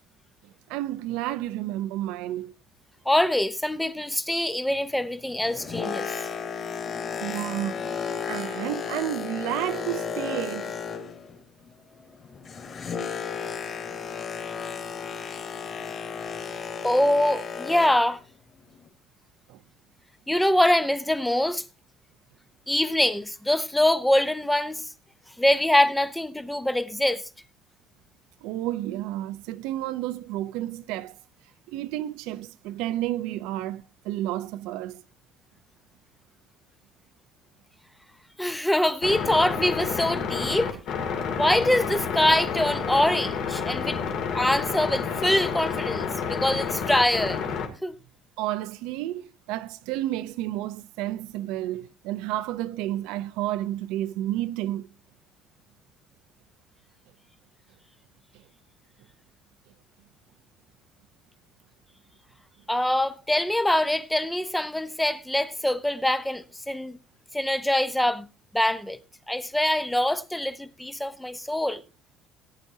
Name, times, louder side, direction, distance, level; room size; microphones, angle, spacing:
voice 1, 0.4-2.5 7.2-10.7 19.5-19.6 28.4-31.2 31.7-35.0 48.4-54.9, right 14 dB, 90° right, 0.6 m, -31 dB
voice 2, 3.1-6.2 16.8-18.2 20.3-21.6 22.7-24.9 25.4-27.2 38.4-40.7 41.4-44.0 44.3-47.4 47.8-48.0 62.7-67.0 67.3-68.3 68.5-69.0 69.3-71.8, left 1 dB, 5° left, 0.6 m, -24 dB
Boat Water vehicle, 5.3-11.4 11.7-18.1 18.8-18.9, left 6 dB, 35° left, 2.7 m, -34 dB
Searching radio stations, 39.0-47.7, left 6 dB, 60° left, 2.4 m, -29 dB
18.5 x 9.6 x 2.8 m
cardioid pair, 155°, 0 cm